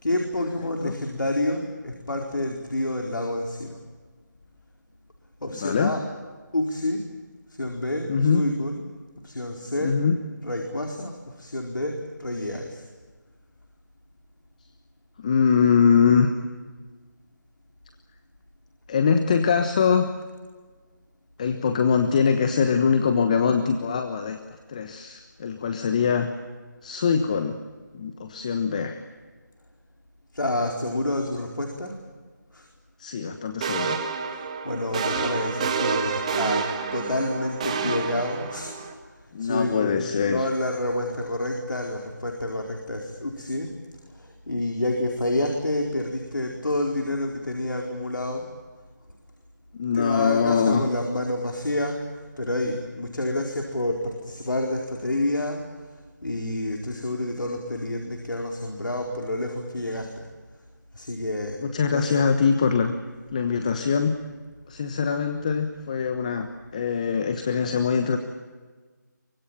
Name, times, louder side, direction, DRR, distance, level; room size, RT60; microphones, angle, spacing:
voice 1, 0.0-3.8 5.4-6.0 6.5-7.1 7.5-8.8 9.2-10.0 10.4-12.8 30.3-31.9 32.5-32.7 34.6-38.7 39.4-43.7 44.0-48.5 49.9-55.6 56.2-60.2 60.9-61.6 61.9-62.1, left 1 dB, 80° left, 2 dB, 4.5 m, -28 dB
voice 2, 5.6-5.9 8.1-8.5 9.8-10.2 15.2-16.3 18.9-20.1 21.4-26.3 26.8-27.6 27.9-29.0 33.0-34.0 39.3-40.5 49.7-50.9 61.6-62.9 63.3-64.2 64.7-68.2, left 6 dB, 20° left, 8 dB, 1.2 m, -23 dB
sound 1, 33.6-38.9, right 5 dB, 20° right, 1.7 m, -29 dB
24.5 x 21.5 x 9.0 m, 1.4 s
figure-of-eight pair, 165°, 10 cm